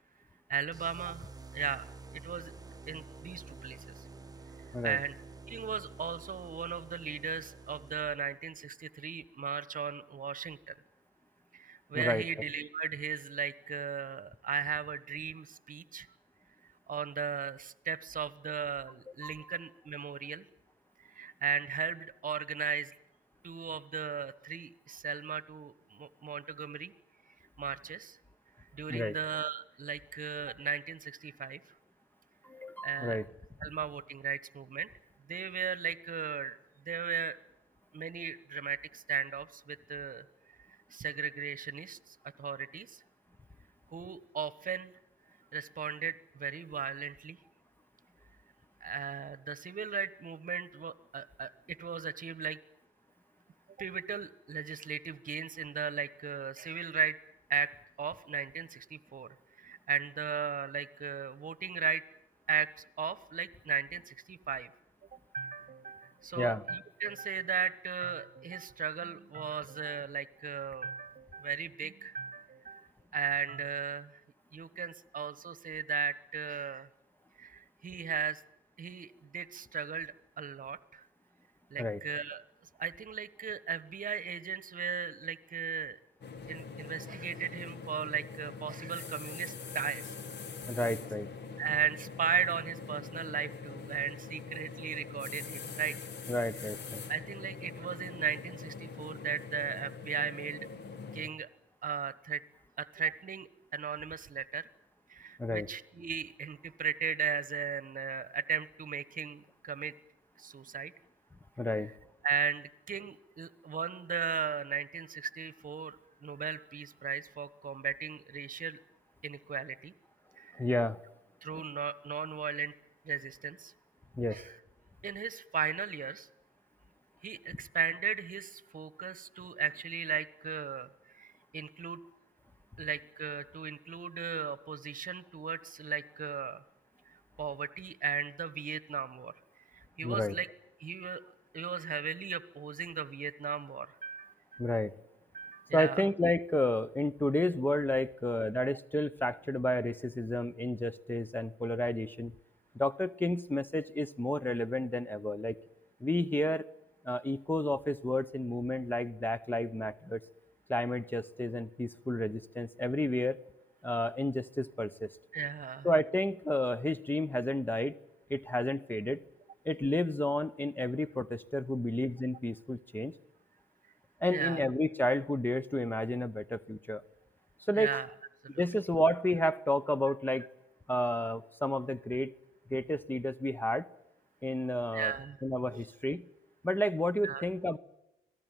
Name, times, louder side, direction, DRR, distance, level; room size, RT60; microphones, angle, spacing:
voice 1, 0.5-1.9 2.2-2.5 2.9-4.1 4.8-5.2 5.5-10.8 11.5-16.1 16.9-20.4 21.1-22.9 23.4-26.9 27.6-28.2 28.7-31.6 32.8-33.2 33.6-34.9 35.3-36.6 36.9-37.4 37.9-40.2 40.9-43.0 43.9-44.9 45.5-47.4 48.8-52.6 53.8-57.2 57.5-57.7 58.0-59.3 59.6-62.0 62.5-64.7 65.3-74.2 74.5-76.9 77.4-78.4 78.8-81.1 81.7-82.4 82.8-86.0 86.5-90.2 91.6-96.0 97.1-100.7 101.1-101.5 101.8-102.4 102.8-104.7 105.1-109.9 110.4-110.9 112.2-118.8 119.2-119.9 120.4-120.6 121.4-122.7 123.0-123.7 124.3-124.5 125.0-126.3 127.2-130.9 131.1-132.0 132.8-136.6 137.1-139.3 139.7-140.5 140.8-141.2 141.5-144.7 145.3-146.1 165.3-165.9 174.3-174.6 177.7-178.1 178.4-178.6 184.9-185.4 187.2-187.4, right 7 dB, 45° right, 17 dB, 1.3 m, -36 dB
sound 1, 0.7-8.4, right 3 dB, 20° right, 1.1 m, -50 dB
voice 2, 32.4-33.2 66.4-66.6 81.8-82.0 90.7-91.3 96.3-97.0 105.4-105.7 111.6-111.9 120.5-121.0 124.2-124.4 140.0-140.4 144.6-144.9 145.7-152.3 152.7-155.6 156.0-156.6 157.0-160.2 160.7-163.4 163.8-165.1 165.8-167.9 168.3-169.2 169.6-173.1 174.2-177.0 177.6-178.0 178.6-180.4 180.9-182.3 182.7-183.9 184.4-185.1 185.4-186.2 186.6-187.8, left 1 dB, 10° left, 16 dB, 0.9 m, -31 dB
sound 2, 86.2-101.3, left 5 dB, 60° left, 2.2 m, -44 dB
26.0 x 18.0 x 9.1 m, 0.88 s
cardioid pair, 90°, 20 cm